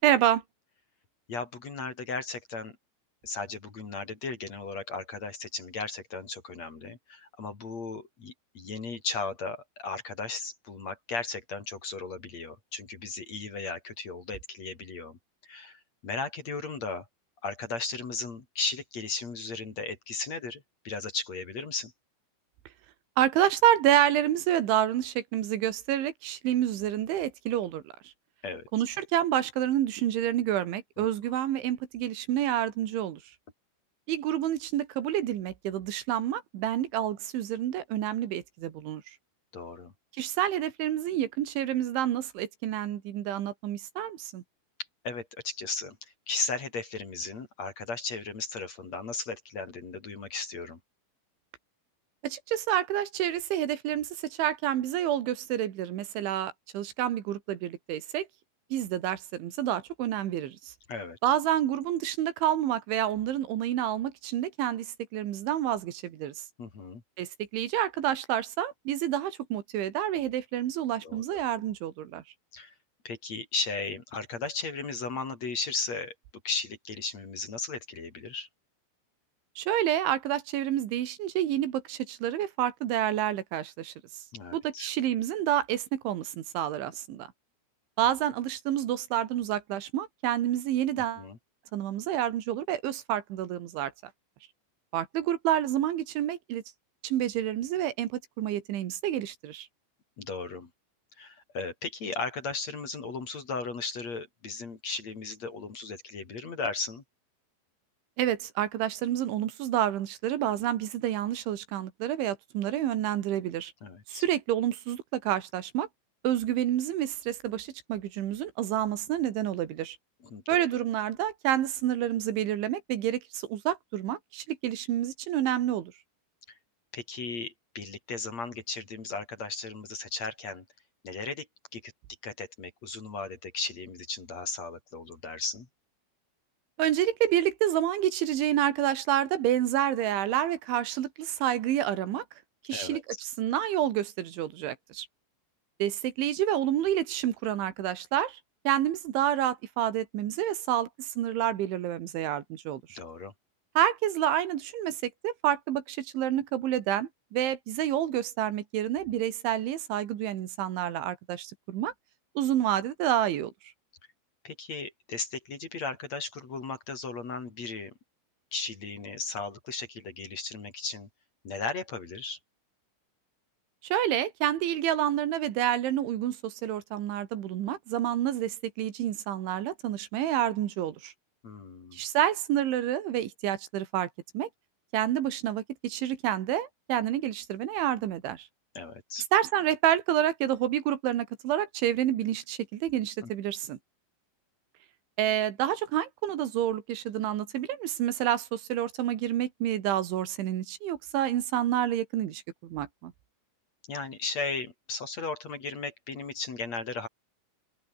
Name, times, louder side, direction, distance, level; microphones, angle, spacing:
voice 1, 0.0-0.4 23.2-28.1 28.7-33.2 34.1-39.0 40.2-44.4 52.2-58.3 58.7-60.6 61.2-66.3 67.2-72.2 79.6-83.9 84.5-87.3 88.0-91.3 91.7-93.9 94.9-96.6 97.0-99.7 108.2-113.7 114.1-115.9 116.2-120.0 120.5-125.9 136.8-142.2 142.7-145.1 145.8-148.4 148.7-153.0 153.8-155.0 155.2-161.9 162.4-163.5 173.8-181.1 181.9-184.1 184.3-184.5 184.9-188.5 189.3-193.8 195.2-203.1, right 12 dB, 75° right, 4.2 m, -28 dB
voice 2, 1.3-2.8 3.2-15.2 15.5-17.1 17.4-21.9 28.4-28.7 31.0-31.1 39.5-39.9 45.0-50.8 60.9-61.2 66.6-67.0 71.0-71.4 72.5-72.7 73.0-76.1 76.4-78.5 84.3-84.9 90.9-91.4 100.2-100.7 101.2-107.0 113.8-114.2 120.2-120.7 126.5-126.6 126.9-130.7 131.0-131.5 131.7-131.9 132.2-135.7 142.7-143.0 152.9-153.3 159.1-159.2 164.4-167.9 168.5-171.1 171.4-172.4 181.4-182.0 188.8-189.3 193.2-193.3 203.9-207.1, left 4 dB, 40° left, 3.9 m, -36 dB
omnidirectional pair, 5.6 m